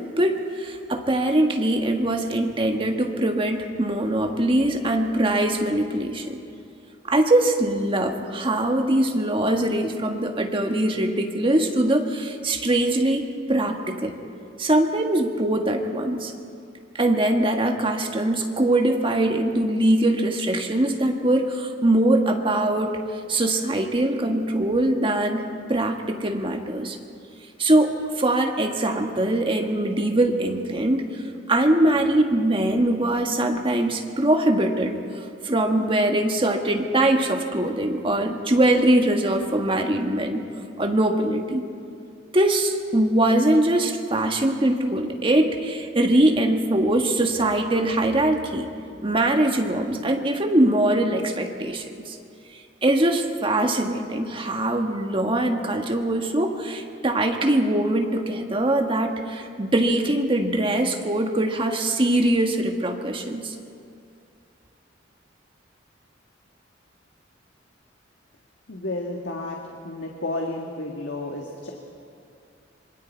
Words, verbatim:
But apparently, it was intended to prevent monopolies and price manipulation. I just love how these laws range from the utterly ridiculous to the strangely practical, sometimes both at once. And then there are customs codified into legal restrictions that were more about societal control than practical matters. So, for example, in medieval England, unmarried men were sometimes prohibited from wearing certain types of clothing or jewelry reserved for married men or nobility. This wasn't just fashion control, it reinforced societal hierarchy, marriage norms, and even moral expectations. It's just fascinating how law and culture were so tightly woven together that breaking the dress code could have serious repercussions. Well, that Napoleon Wig law is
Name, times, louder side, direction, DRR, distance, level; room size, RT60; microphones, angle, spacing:
voice 1, 0.2-6.4 7.0-14.1 14.6-16.3 16.9-25.4 25.7-27.0 27.6-40.4 40.8-41.7 42.3-48.7 49.0-52.2 52.8-63.5, right 1 dB, 30° right, 3 dB, 1.5 m, -22 dB
voice 2, 68.7-69.6 69.8-71.7, left 2 dB, 65° left, 0 dB, 1.7 m, -31 dB
26.0 x 22.5 x 4.6 m, 2.4 s
head